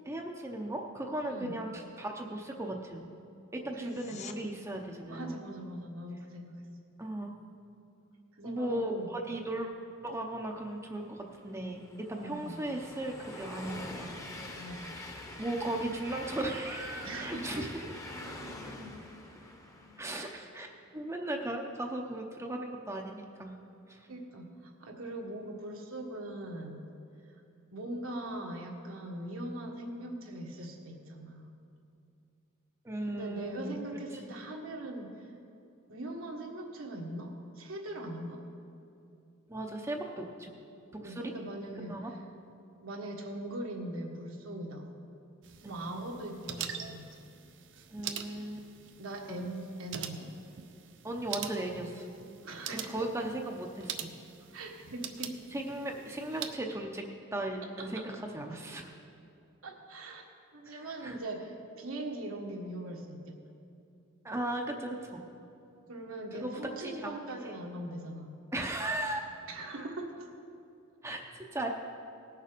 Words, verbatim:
헤엄치는 거? 그거는 그냥 자주 못 쓸 것 같아요. 일단 주변에 물이 있어야 되잖아요. 맞아 맞아 맞아. 나도 그 생각했어. 어. 그 뭐 생각하고 어디 놀러 가거나 그러면 좋을 것 같은데 일단 평소에 쓸 그게 아니에요. 뭐 거기 중랑천 맨날 가, 가서 그거 들어가는 것도 아니니까. 그러니까 아 그리고 뭔가 물속은 뭔가 약간 위험한 생명체가 있을 수도 있잖아. 근데 내가 음, 생각했을 때 그렇지. 하늘은 위험한 생명체가 있나? 새들 아닌가? 맞아, 새밖에 없죠. 어, 근데 독수리? 만약에 그나마? 만약에 정글인데 물속이다. 그럼 아무도 있고 음, 나 N N이지. 언니 완전 애기였어. 그냥 거기까지 생각 못했어. 생명, 생명체 존재 따위는 생각하지 않았어. 하지만 이제 비행기 이런 게 위험할 수 있겠다. 아, 그쵸, 그쵸. 그러면 걔 그거보다 키 후침선까지 작고. 안 나오면 되잖아. 진짜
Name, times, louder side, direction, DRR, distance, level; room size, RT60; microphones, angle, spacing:
voice 1, 0.0-3.0 3.5-5.4 7.0-7.3 8.4-9.7 10.0-14.2 15.4-17.7 20.0-23.6 23.9-24.1 32.8-33.8 39.5-40.6 40.9-41.3 41.9-42.1 45.6-46.0 47.9-48.6 49.3-49.4 51.0-52.1 52.7-54.1 55.5-57.0 57.3-58.9 60.7-61.2 64.2-65.2 66.3-66.5 66.8-67.1 68.5-69.3 71.0-71.7, right 1 dB, 15° right, 1 dB, 0.7 m, -37 dB
voice 2, 3.7-4.2 5.1-6.6 8.3-9.1 12.2-12.6 14.6-14.9 17.0-17.9 18.2-18.3 24.1-26.8 27.2-27.3 27.7-31.5 33.1-35.3 35.9-38.4 41.0-42.2 42.8-44.9 45.6-47.1 49.0-50.3 52.4-53.3 54.5-55.4 57.6-58.1 59.6-60.3 60.5-63.3 65.9-68.4 69.5-70.3, right 1 dB, 75° right, 1 dB, 1.5 m, -41 dB
sound 1, 3.8-4.4 15.7-15.8, left 8 dB, 35° left, 0.5 m, -47 dB
Train, 11.0-20.4, left 1 dB, 15° left, 0.9 m, -45 dB
sound 2, 45.4-56.6, right 8 dB, 60° right, 0.7 m, -44 dB
18.5 x 6.6 x 5.2 m, 2.7 s
head